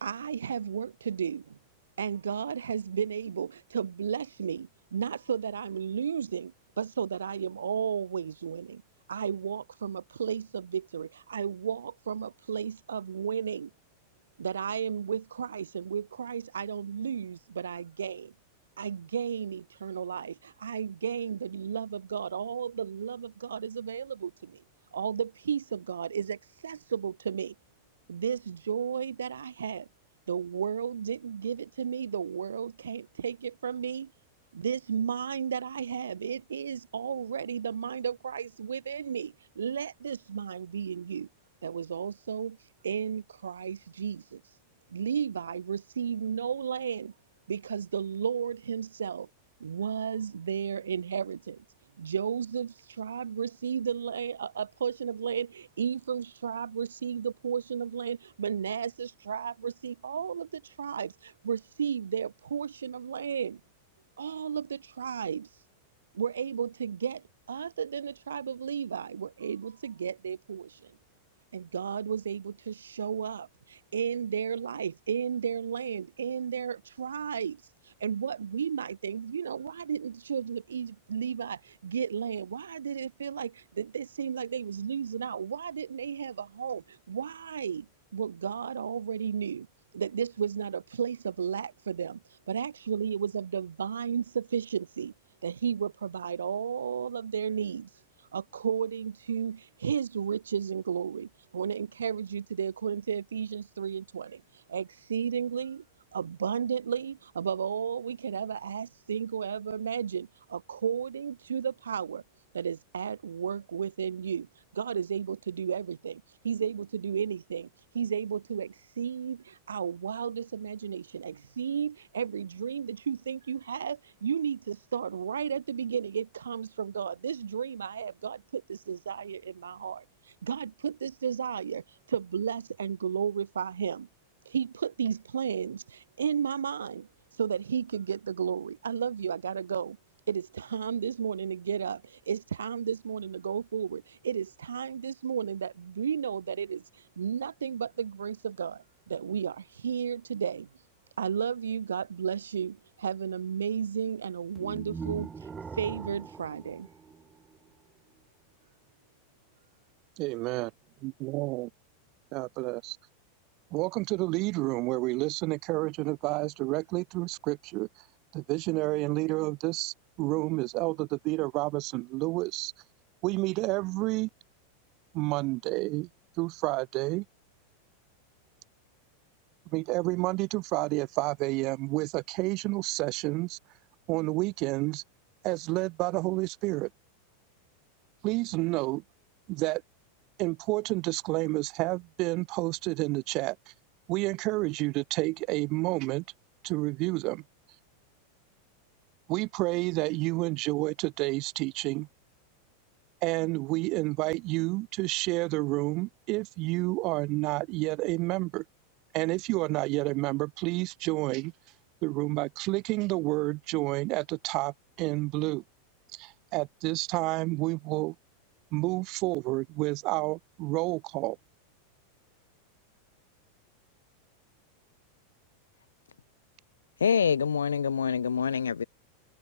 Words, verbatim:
I have work to do, and God has been able to bless me, not so that I'm losing, but so that I am always winning. I walk from a place of victory. I walk from a place of winning, that I am with Christ, and with Christ I don't lose, but I gain. I gain eternal life. I gain the love of God. All the love of God is available to me. All the peace of God is accessible to me. This joy that I have, the world didn't give it to me. The world can't take it from me. This mind that I have, it is already the mind of Christ within me. Let this mind be in you that was also in Christ Jesus. Levi received no land because the Lord himself was their inheritance. Joseph's tribe received a, land, a, a portion of land. Ephraim's tribe received a portion of land. Manasseh's tribe received, all of the tribes received their portion of land. All of the tribes were able to get, other than the tribe of Levi, were able to get their portion. And God was able to show up in their life, in their land, in their tribes. And what we might think, you know, why didn't the children of Egypt, Levi get land? Why did it feel like that they seemed like they was losing out? Why didn't they have a home? Why? Well, God already knew that this was not a place of lack for them, but actually it was of divine sufficiency, that he would provide all of their needs according to his riches and glory. I want to encourage you today, according to Ephesians three and twenty, exceedingly, abundantly, above all we could ever ask, think, or ever imagine, according to the power that is at work within you. God is able to do everything. He's able to do anything. He's able to exceed our wildest imagination, exceed every dream that you think you have. You need to start right at the beginning. It comes from God. This dream I have, God put this desire in my heart. God put this desire to bless and glorify him. He put these plans in my mind so that he could get the glory. I love you. I gotta go. It is time this morning to get up. It's time this morning to go forward. It is time this morning that we know that it is nothing but the grace of God that we are here today. I love you. God bless you. Have an amazing and a wonderful favored Friday. Amen. Amen. God bless. Welcome to the Lead Room, where we listen, encourage, and advise directly through Scripture. The visionary and leader of this room is Elder Davida Robinson Lewis. We meet every Monday through Friday. We meet every Monday through Friday at five a.m. with occasional sessions on the weekends as led by the Holy Spirit. Please note that important disclaimers have been posted in the chat. We encourage you to take a moment to review them. We pray that you enjoy today's teaching, and we invite you to share the room if you are not yet a member. And if you are not yet a member, please join the room by clicking the word join at the top in blue. At this time, we will move forward with our roll call. Hey, good morning, good morning, good morning, everyone.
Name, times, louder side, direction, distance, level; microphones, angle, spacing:
voice 1, 0.0-1.6 2.0-8.8 9.1-13.7 14.4-18.3 18.8-24.6 24.9-27.5 28.1-29.9 30.3-34.1 34.5-41.3 41.6-44.5 44.9-47.1 47.5-49.3 49.6-51.6 52.0-63.6 64.2-65.6 66.1-70.9 71.5-87.9 88.1-89.7 89.9-95.1 95.4-105.8 106.1-112.2 112.5-114.5 114.7-117.7 117.9-134.1 134.4-140.0 140.3-150.7 151.2-156.9, right 7 dB, 70° right, 1.7 m, -33 dB
sound 1, 154.6-157.7, right 6 dB, 15° right, 1.4 m, -41 dB
voice 2, 160.2-160.7 161.0-161.7 162.3-163.0 163.7-167.9 168.3-172.7 173.2-174.3 175.1-176.1 176.4-177.2 179.7-183.6 184.1-185.0 185.4-186.9 188.2-189.0 189.5-189.8 190.4-193.6 194.1-196.2 196.6-197.4 199.3-202.1 203.2-208.6 209.1-211.5 212.0-215.6 216.1-218.1 218.7-221.4, right 24 dB, 40° right, 0.9 m, -29 dB
voice 3, 227.0-228.8, left 7 dB, 70° left, 0.3 m, -26 dB
figure-of-eight pair, 90°, 0 cm